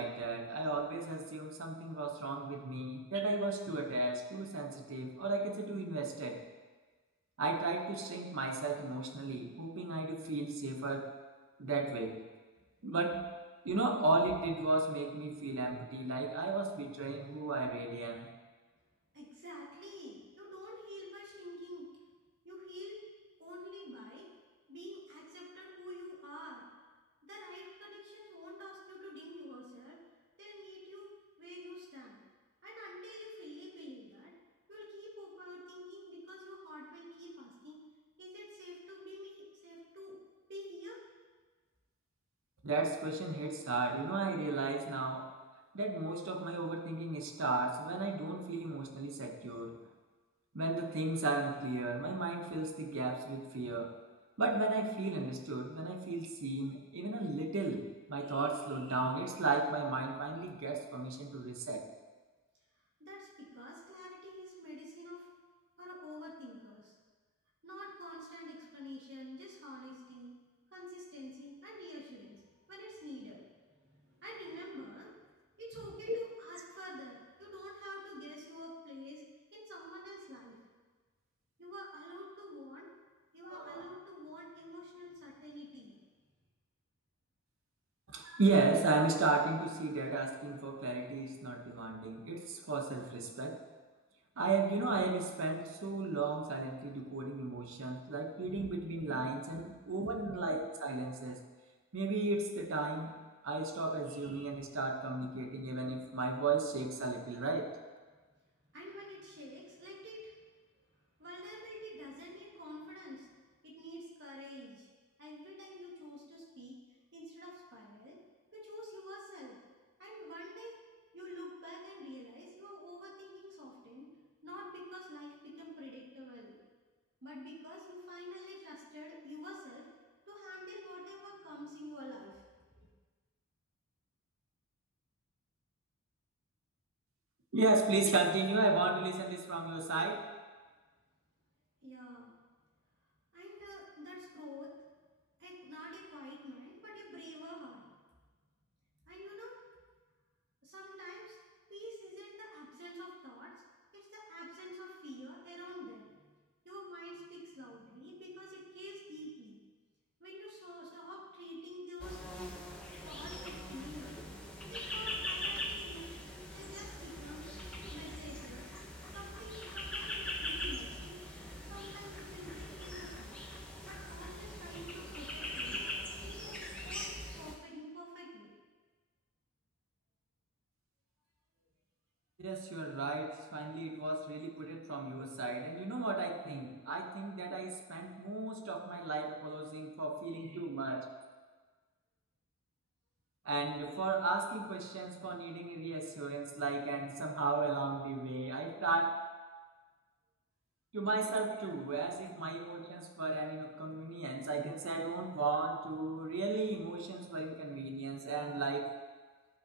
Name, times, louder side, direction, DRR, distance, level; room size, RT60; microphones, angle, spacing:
voice 1, 0.0-6.4 7.4-11.1 11.6-12.2 12.8-13.2 13.6-18.3 42.6-45.3 45.7-49.8 50.5-53.9 54.4-61.8 83.5-83.9 88.1-93.6 94.4-101.4 101.9-103.1 103.4-107.7 137.5-140.2 182.4-191.1 193.4-199.0 200.9-208.9, right 3 dB, 70° right, 4 dB, 0.8 m, -34 dB
voice 2, 19.1-21.8 22.4-23.0 23.4-24.3 24.7-26.6 27.3-30.0 30.4-32.2 32.6-34.3 34.7-37.8 38.2-40.2 40.5-41.0 63.0-65.3 65.8-66.9 67.6-70.3 70.7-72.4 72.7-73.5 73.8-75.2 75.6-79.2 79.5-80.5 81.6-82.9 83.3-86.0 108.7-110.4 111.2-113.3 113.6-114.9 115.2-116.7 117.1-118.2 118.5-119.6 120.0-120.7 121.1-124.1 124.4-126.6 127.2-129.9 130.3-132.4 132.8-132.9 141.8-142.3 143.3-144.7 145.4-147.8 149.1-149.6 150.6-151.4 151.7-153.5 153.9-156.1 156.6-159.6 160.2-162.2 163.0-164.2 164.7-166.1 166.5-167.5 167.9-168.7 169.1-171.1 171.7-173.3 173.8-175.8 176.2-178.5, equal, 50° right, -4 dB, 1.6 m, -48 dB
sound 1, 162.0-177.5, left 1 dB, 5° left, 0.5 m, -42 dB
11.0 x 5.1 x 2.7 m, 1.4 s
head